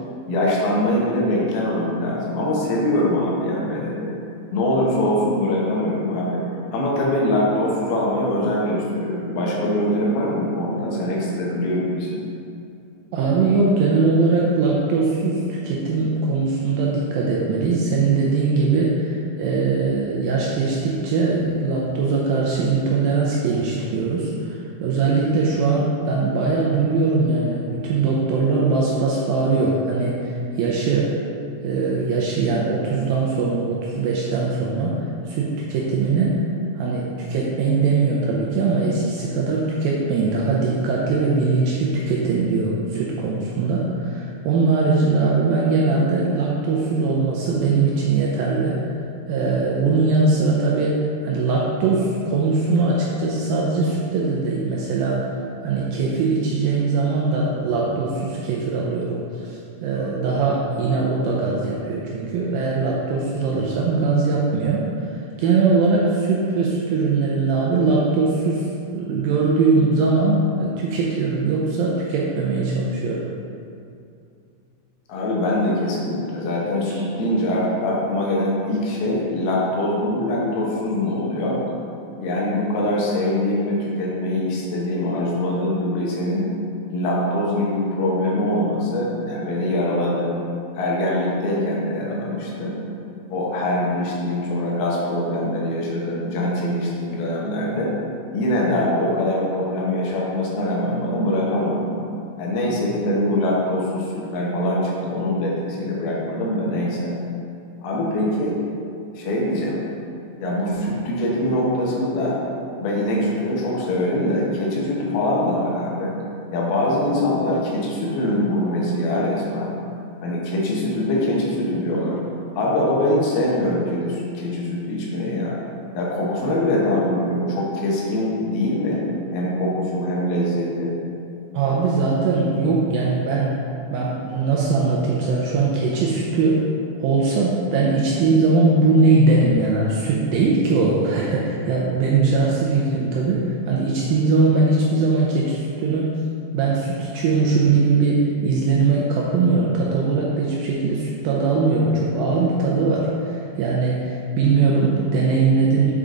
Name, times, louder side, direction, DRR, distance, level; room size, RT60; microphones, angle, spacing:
voice 1, 0.3-4.1 4.5-6.4 6.7-12.2 75.1-81.6 82.2-86.5 86.9-90.3 90.7-92.8 93.3-97.9 98.3-101.9 102.4-107.1 107.8-108.6 109.2-109.8 110.4-112.4 112.8-116.1 116.5-119.7 120.2-122.2 122.6-125.6 125.9-129.0 129.3-130.9, left 1 dB, 75° left, -4 dB, 2.8 m, -23 dB
voice 2, 13.1-31.1 31.6-36.3 36.8-48.8 49.3-55.3 55.6-64.8 65.4-68.7 68.9-73.2 76.9-77.0 131.5-133.5 133.9-136.6 137.0-146.1 146.5-155.9, right 4 dB, 85° right, -3 dB, 2.1 m, -21 dB
6.8 x 5.0 x 3.7 m, 2.5 s
omnidirectional pair, 4.6 m